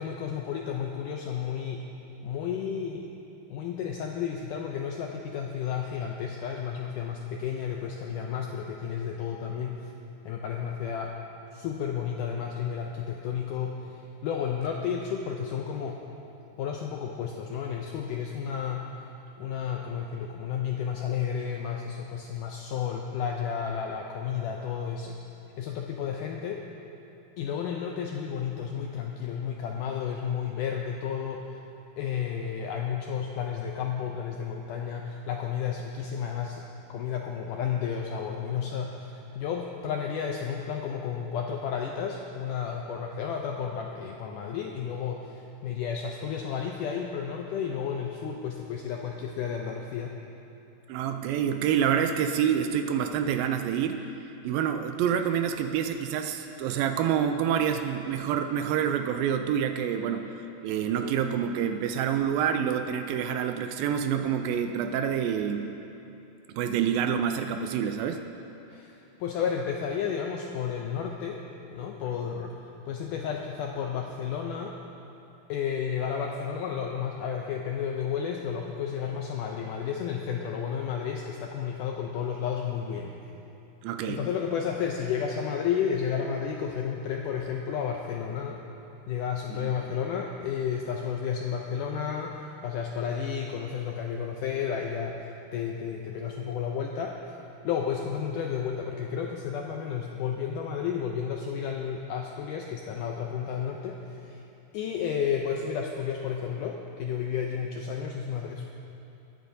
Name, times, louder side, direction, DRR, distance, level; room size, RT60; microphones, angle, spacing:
voice 1, 0.0-1.8 2.2-3.1 3.5-9.9 10.3-11.1 11.5-16.0 16.6-18.9 19.4-25.2 25.6-26.6 27.4-31.6 32.0-36.6 36.9-50.2 68.7-71.4 71.7-72.5 72.9-74.8 75.5-83.1 84.1-88.6 89.1-97.2 97.6-104.4 104.7-108.7, left 7 dB, 85° left, 1 dB, 1.8 m, -32 dB
voice 2, 50.9-54.0 54.4-65.7 66.5-68.2 83.8-84.2 89.5-89.6, right 8 dB, 80° right, 6 dB, 2.2 m, -27 dB
22.5 x 9.6 x 2.7 m, 2.9 s
omnidirectional pair, 4.4 m